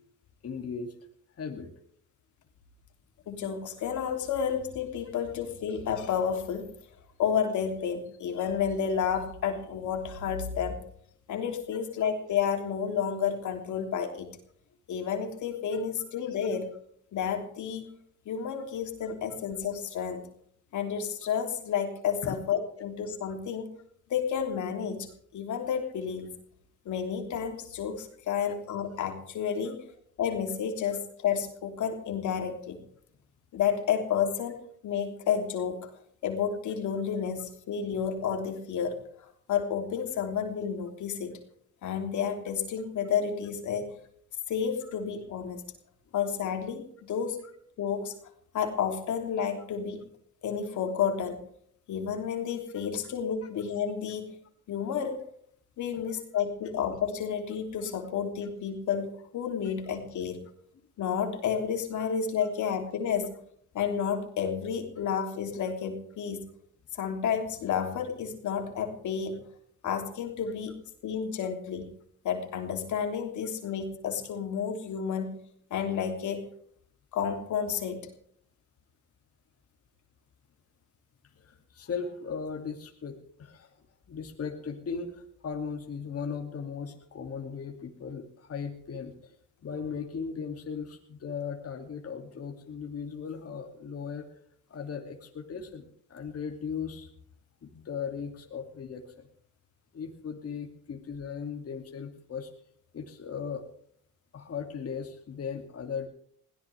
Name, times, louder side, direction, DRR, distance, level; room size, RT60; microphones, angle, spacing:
voice 1, 0.4-1.0 1.3-1.7 19.0-19.1 22.2-22.4 28.3-28.5 29.7-29.8 44.8-44.9 53.0-53.1 56.1-56.2 81.4-83.7 84.1-89.3 89.6-94.3 94.7-97.1 97.6-99.3 99.9-102.5 102.9-103.7 104.3-106.1, left 6 dB, 50° left, 3 dB, 2.7 m, -37 dB
voice 2, 3.3-6.7 7.2-10.8 11.3-14.3 14.9-16.7 17.1-17.8 18.2-20.3 20.7-23.7 24.1-25.1 25.3-26.3 26.8-29.8 30.2-32.8 33.5-35.9 36.2-41.4 41.8-43.9 44.5-45.6 46.1-47.4 47.8-48.1 48.5-50.0 50.4-51.4 51.9-54.3 54.7-55.2 55.8-60.4 61.0-63.3 63.7-66.5 66.9-69.4 69.8-70.8 71.0-71.9 72.2-75.4 75.7-76.4 77.1-78.0, left 7 dB, 75° left, 4 dB, 3.3 m, -31 dB
21.5 x 16.5 x 3.5 m, 0.63 s
cardioid pair, 90°, 30 cm